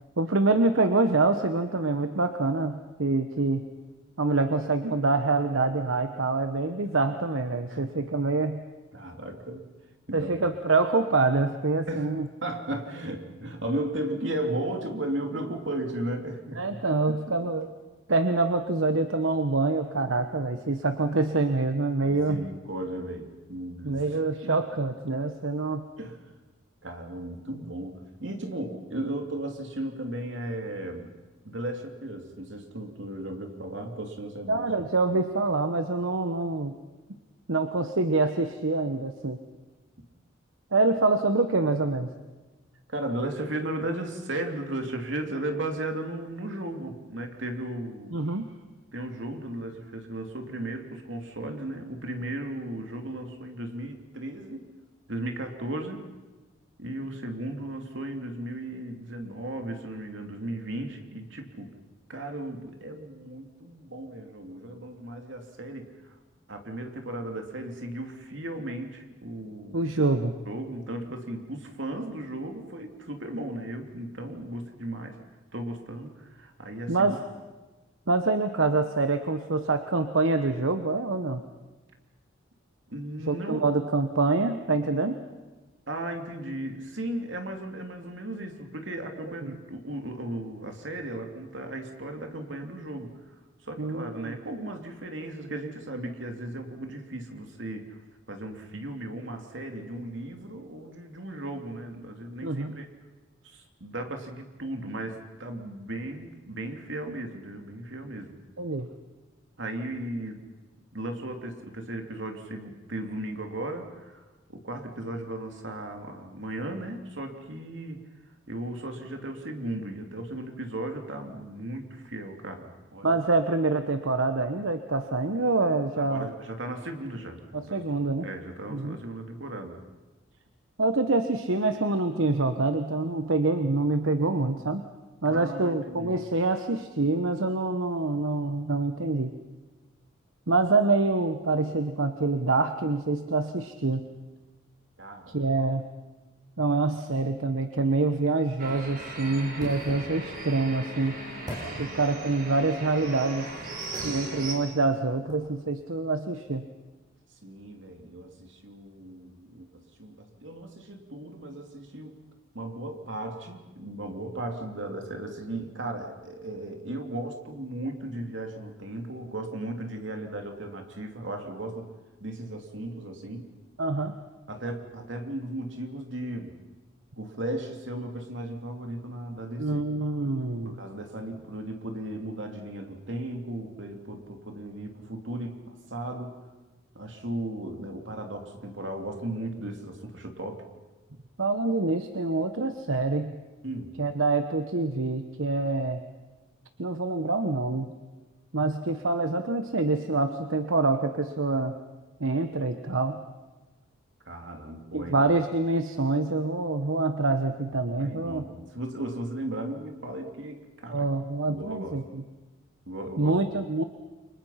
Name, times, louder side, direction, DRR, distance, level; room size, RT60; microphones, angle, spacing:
voice 1, 0.2-3.7 4.2-8.7 10.1-12.3 16.6-17.7 18.1-22.5 23.8-25.9 34.5-36.8 37.5-39.4 40.7-42.1 48.1-48.5 69.7-70.3 76.9-77.2 78.1-81.4 83.3-85.2 89.4-89.6 93.8-94.4 102.4-102.8 108.6-108.9 123.0-126.3 127.5-128.3 128.7-129.0 130.8-134.8 135.2-139.3 140.5-144.1 145.3-145.9 146.6-151.2 151.7-153.5 154.0-156.7 173.8-174.2 179.6-180.7 191.4-193.4 194.0-196.0 196.8-197.9 198.5-201.7 202.2-203.2 204.9-208.4 210.9-212.2 213.2-213.8, right 3 dB, 80° right, 9 dB, 1.1 m, -26 dB
voice 2, 8.9-9.6 10.1-10.3 11.9-12.1 12.4-16.6 16.9-17.5 22.0-24.0 24.4-24.5 26.0-26.2 26.8-31.1 31.4-34.7 42.9-48.1 48.9-54.6 55.1-56.0 56.8-61.7 62.1-66.1 66.5-69.8 70.4-75.2 75.5-77.2 82.9-83.6 85.9-93.1 93.6-98.0 98.3-102.9 103.4-108.4 109.6-110.4 110.9-114.2 114.5-118.0 118.5-123.2 126.0-127.8 128.2-129.8 135.3-136.2 140.5-140.6 145.0-145.3 146.6-146.9 151.8-152.0 157.4-162.1 162.5-171.9 172.2-173.5 174.5-176.6 177.2-179.8 180.6-186.4 186.9-190.6 193.6-193.9 204.3-205.3 208.0-211.1 211.5-212.0 212.9-213.3, right 1 dB, 65° right, 4 dB, 3.0 m, -36 dB
Wood Dropping, 147.8-155.5, equal, 20° right, 6.0 m, -45 dB
sound 1, 148.6-154.6, right 2 dB, 45° right, 4.0 m, -38 dB
29.5 x 24.5 x 5.9 m, 1.2 s
head